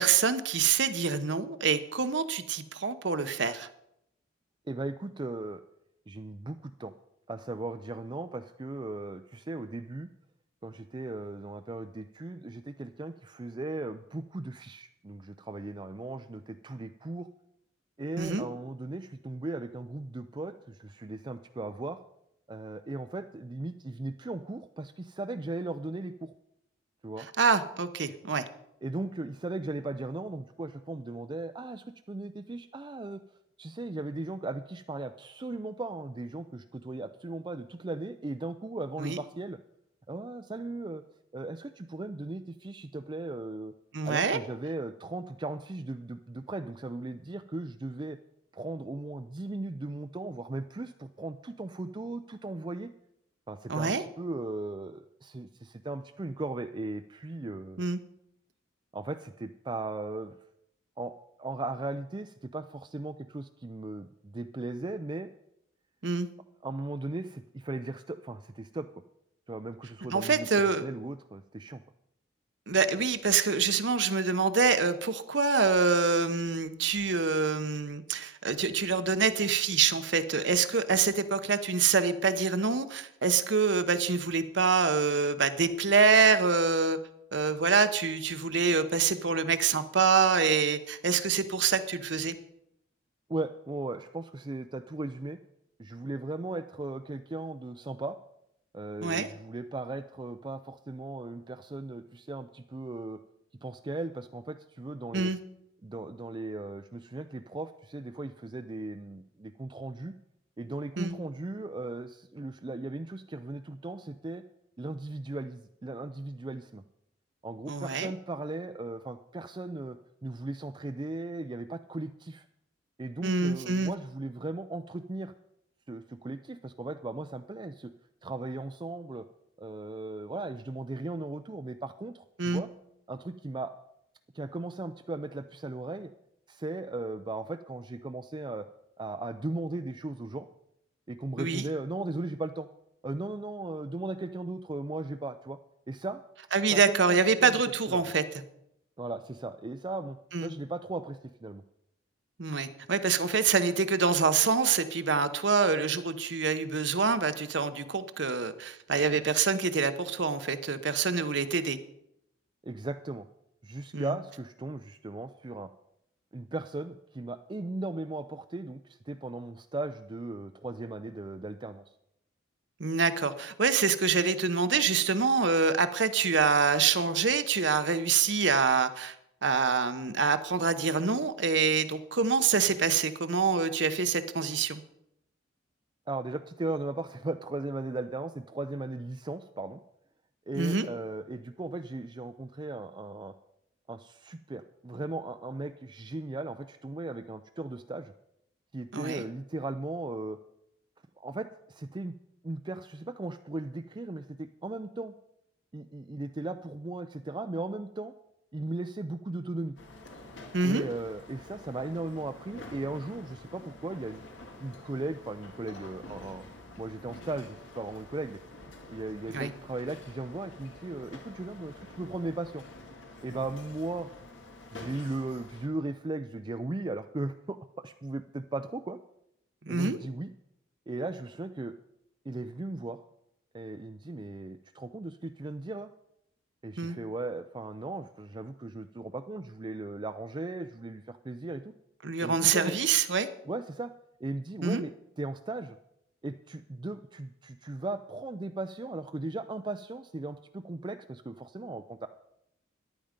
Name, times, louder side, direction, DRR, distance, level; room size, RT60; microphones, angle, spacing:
voice 1, 0.0-3.7 18.2-18.5 27.4-28.4 39.0-39.2 43.9-44.4 53.7-54.0 57.8-58.0 66.0-66.3 70.1-70.8 72.7-87.0 87.3-92.3 99.0-99.3 105.1-105.4 111.0-111.1 117.7-118.1 123.2-123.9 132.4-132.6 141.4-141.7 146.5-148.2 150.3-150.5 152.4-161.8 163.9-164.1 172.8-179.1 179.4-184.8 190.5-190.9 198.9-199.2 210.5-210.8 219.3-219.5 229.7-230.0 236.8-237.0 242.0-243.3 244.6-244.8, right 5 dB, 70° right, 12 dB, 0.9 m, -26 dB
voice 2, 4.7-5.6 6.1-6.9 7.3-10.1 10.6-17.3 18.0-22.0 22.5-26.3 27.0-27.3 28.8-33.2 33.6-39.6 40.1-41.0 41.3-43.7 44.0-48.2 48.5-52.9 53.5-57.8 58.9-60.4 61.0-61.1 61.4-65.3 66.6-68.9 69.5-70.5 70.8-71.8 93.3-95.4 95.8-98.2 98.7-103.2 103.6-105.3 105.8-110.1 110.6-114.4 114.8-116.8 117.4-122.5 123.0-125.3 125.9-127.9 128.2-129.3 129.6-132.7 133.1-133.7 134.3-136.1 136.5-138.7 139.0-140.5 141.1-142.7 143.0-145.6 145.9-146.2 146.7-147.6 147.9-148.1 149.0-151.6 162.6-163.3 163.6-165.7 166.3-171.8 186.1-189.8 190.5-193.3 193.9-198.1 198.7-200.4 201.2-202.1 202.4-205.1 205.7-208.1 208.5-209.7 210.6-214.2 214.6-216.4 216.8-218.4 218.9-222.6 223.2-224.1 224.7-229.0 229.7-230.3 230.9-231.8 232.3-233.0 233.5-235.9 236.6-241.7 242.2-242.8 243.4-243.9 244.2-245.8 246.2-252.1, right 2 dB, 25° right, 8 dB, 0.4 m, -37 dB
sound 1, 209.8-225.7, left 2 dB, 80° left, 2.0 m, -48 dB
14.0 x 10.5 x 5.2 m, 0.79 s
head